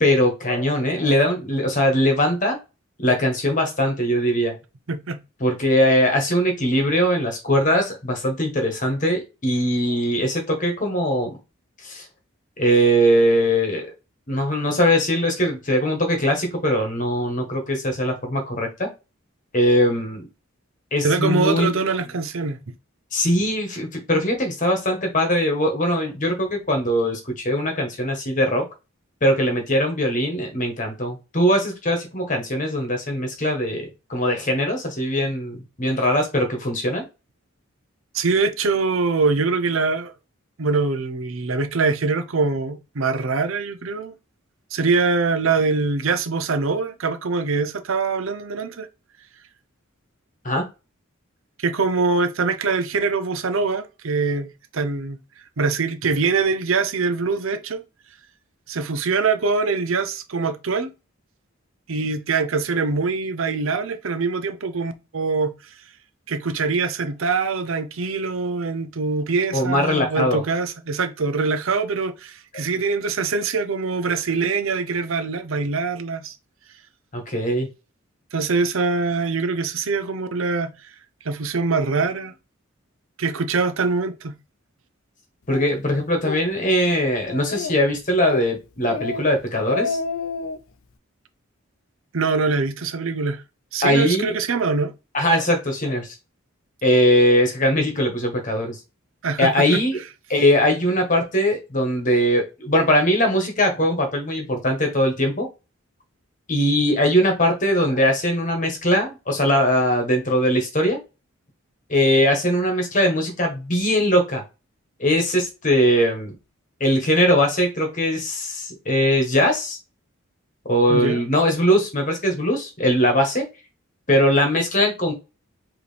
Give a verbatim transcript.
pero cañón, ¿eh? Le da, un- le- o sea, levanta la canción bastante, yo diría, porque eh, hace un equilibrio en las cuerdas bastante interesante y ese toque como, eh, no, no sabré decirlo, es que sería como un toque clásico, pero no, no creo que esa sea la forma correcta. Em, Te da es como otro muy... tono a las canciones. Sí, fi- fi- pero fíjate que está bastante padre. Bu- Bueno, yo creo que cuando escuché una canción así de rock, pero que le metiera un violín, eh, me encantó. ¿Tú has escuchado así como canciones donde hacen mezcla de, como de géneros, así bien, bien raras, pero que funcionan? Sí, de hecho, yo creo que la, bueno, la mezcla de géneros como más rara, yo creo, sería la del jazz bossa nova, capaz como que esa estaba hablando delante, Ajá. que es como esta mezcla del género bossa nova, que está en Brasil, que viene del jazz y del blues, de hecho, se fusiona con el jazz como actual y quedan canciones muy bailables, pero al mismo tiempo como que escucharías sentado, tranquilo, en tu O más pieza o en tu relajado. casa. Exacto, relajado, pero que sigue teniendo esa esencia como brasileña de querer baila- bailarlas. Ok. Entonces esa, yo creo que esa sería como la, la fusión más rara que he escuchado hasta el momento. Porque, por ejemplo, también, eh, no sé si ya viste la de la película de Pecadores. No, no la he visto esa película. Sinners creo que Ahí, se llama, ¿o no? ajá, exacto, Sinners. Eh, es que acá en México le puso Pecadores. Eh, ahí eh, hay una parte donde, bueno, para mí la música juega un papel muy importante todo el tiempo. Y hay una parte donde hacen una mezcla, o sea, la- dentro de la historia, eh, hacen una mezcla de música bien loca. Es este, el género base creo que es, es jazz, o ¿Ya? el- no, es blues, me parece que es blues, el- la base, pero la mezclan con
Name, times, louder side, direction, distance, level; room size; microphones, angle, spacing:
voice 1, 0.0-2.6 3.0-4.5 5.4-11.4 11.8-12.0 12.6-13.9 14.3-18.9 19.5-20.3 20.9-21.8 23.1-28.6 29.2-37.0 50.4-50.6 69.5-70.4 77.1-77.7 85.5-90.0 93.8-94.3 95.1-96.1 96.8-98.8 99.4-100.0 100.3-105.5 106.5-111.0 111.9-114.4 115.0-116.3 116.8-119.8 120.7-123.4 124.1-125.1, equal, 35° left, 1.4 m, -20 dB
voice 2, 4.9-5.2 21.0-22.6 38.1-40.1 40.6-44.1 44.7-48.9 51.6-55.2 55.6-57.8 58.7-60.9 61.9-65.5 66.3-76.4 78.3-80.9 81.2-82.3 83.2-84.4 92.1-93.4 93.7-94.9 99.2-99.8 120.9-121.2, right 4 dB, 70° right, 0.6 m, -23 dB
Speech, 85.5-85.7 86.1-86.4 86.8-86.9 87.3-87.9 88.3-88.5 88.8-89.2 89.5-90.6, left 4 dB, 75° left, 0.5 m, -29 dB
4.9 x 3.0 x 3.3 m
head